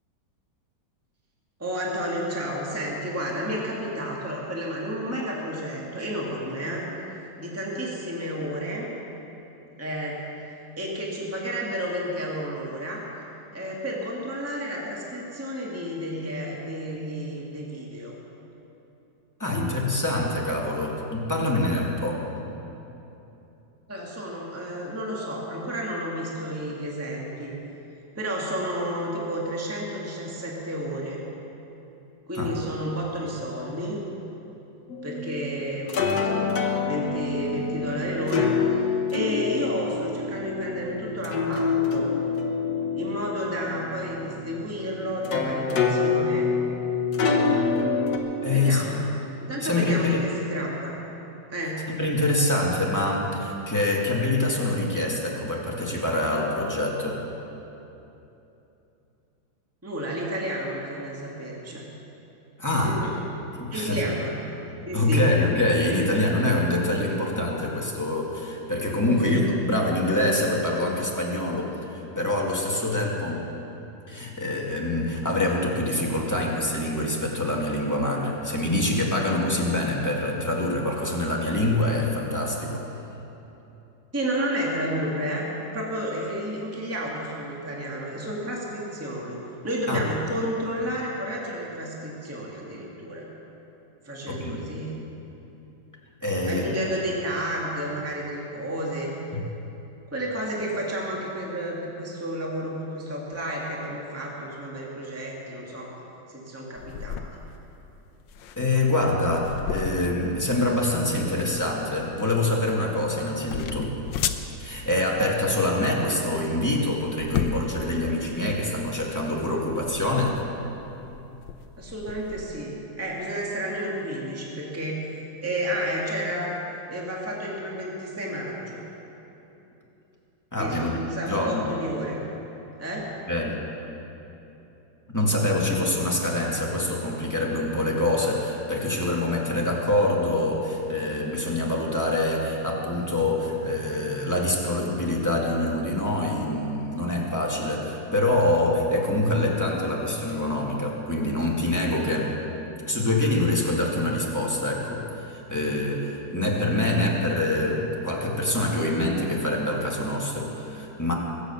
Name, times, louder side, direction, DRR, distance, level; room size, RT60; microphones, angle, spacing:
voice 1, 1.6-6.9 7.4-8.9 9.8-10.2 10.8-13.0 13.5-18.2 19.5-19.7 23.9-27.6 28.2-31.2 32.3-34.0 35.0-36.5 36.8-38.5 39.1-42.1 42.9-46.5 48.4-49.0 49.4-50.9 51.5-51.8 59.8-61.9 62.7-63.2 63.7-64.4 64.9-65.3 69.0-69.3 84.1-89.4 89.6-93.3 94.1-95.0 96.4-99.1 100.1-105.9 106.3-107.4 121.8-125.0 125.4-126.5 126.9-128.8 130.6-132.2 132.8-133.1, equal, 10° right, -3 dB, 1.8 m, -31 dB
voice 2, 19.4-22.3 32.4-32.6 48.4-49.0 49.6-50.2 51.9-57.2 62.6-63.0 63.6-64.1 64.9-73.5 74.1-82.8 89.9-90.0 94.3-94.7 96.2-96.7 99.3-99.4 108.6-113.9 114.6-120.4 130.5-131.0 131.3-131.7 133.3-133.6 135.1-152.4 152.9-161.1, left 1 dB, 10° left, -3 dB, 1.9 m, -25 dB
sound 1, 34.9-48.2, left 5 dB, 55° left, 1.5 m, -26 dB
sound 2, 106.8-122.5, left 7 dB, 75° left, 1.4 m, -36 dB
23.5 x 7.8 x 6.9 m, 3.0 s
omnidirectional pair, 2.1 m